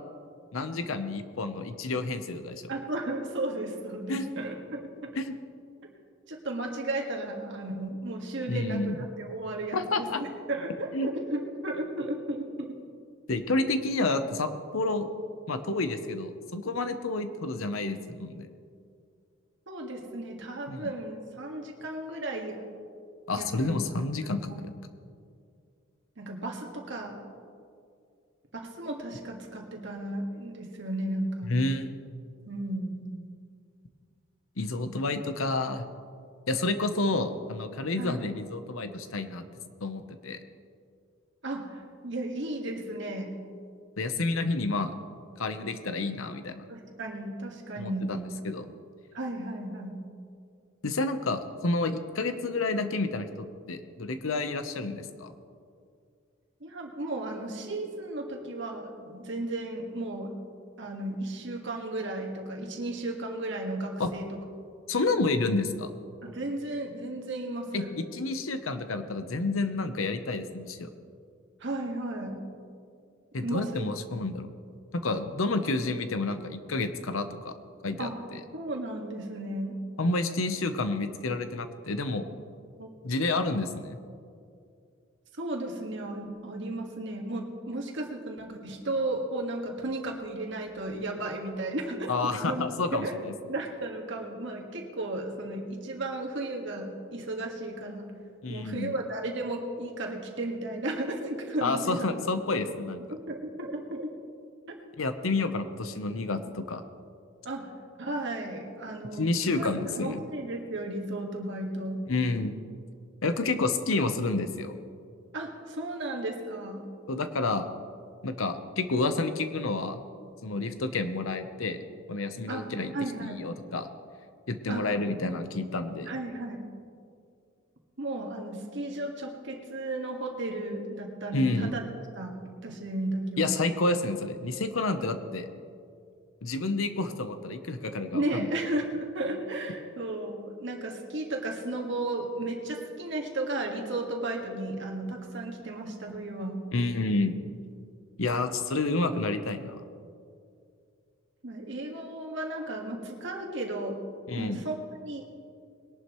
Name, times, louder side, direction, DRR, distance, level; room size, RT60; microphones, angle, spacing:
voice 1, 0.5-2.6 4.1-4.3 5.1-5.4 8.5-9.0 9.7-10.2 10.9-11.1 13.3-15.1 15.5-18.5 20.7-20.9 23.3-24.7 31.5-31.9 34.6-35.8 36.5-39.4 39.8-40.4 44.0-45.0 45.4-46.7 47.7-48.7 50.8-55.3 64.0-64.1 64.9-65.9 67.7-70.9 73.3-74.5 74.9-77.6 77.8-78.4 80.0-82.3 83.0-84.0 92.1-93.3 98.4-98.9 101.6-103.0 105.0-106.8 109.2-110.2 112.1-112.6 113.2-114.8 117.1-117.7 118.2-120.0 120.4-121.8 122.1-122.9 123.2-123.9 124.5-126.1 131.3-131.7 133.4-135.5 136.4-138.5 146.7-147.4 148.2-149.8 154.3-154.6, left 2 dB, 80° left, 9 dB, 0.8 m, -29 dB
voice 2, 2.7-5.2 6.3-12.8 19.7-22.6 23.3-23.7 24.1-24.6 26.2-27.2 28.5-31.5 32.5-33.1 38.0-38.2 41.4-43.3 46.7-48.1 49.1-50.0 56.6-60.3 60.8-64.4 66.2-67.9 71.6-72.4 73.4-73.9 78.0-78.2 78.5-79.8 82.8-82.9 85.4-92.7 92.9-93.2 93.5-98.1 98.5-102.1 103.0-104.1 104.7-104.8 107.5-107.7 108.0-109.3 109.5-109.7 109.9-112.0 115.3-116.9 122.5-123.5 124.7-124.9 126.1-126.6 128.0-131.8 132.2-132.4 132.6-133.6 138.1-146.6 151.4-154.0 154.3-154.8 155.0-155.3, right 2 dB, 60° right, 1 dB, 1.8 m, -34 dB
21.5 x 11.0 x 3.1 m, 2.3 s
head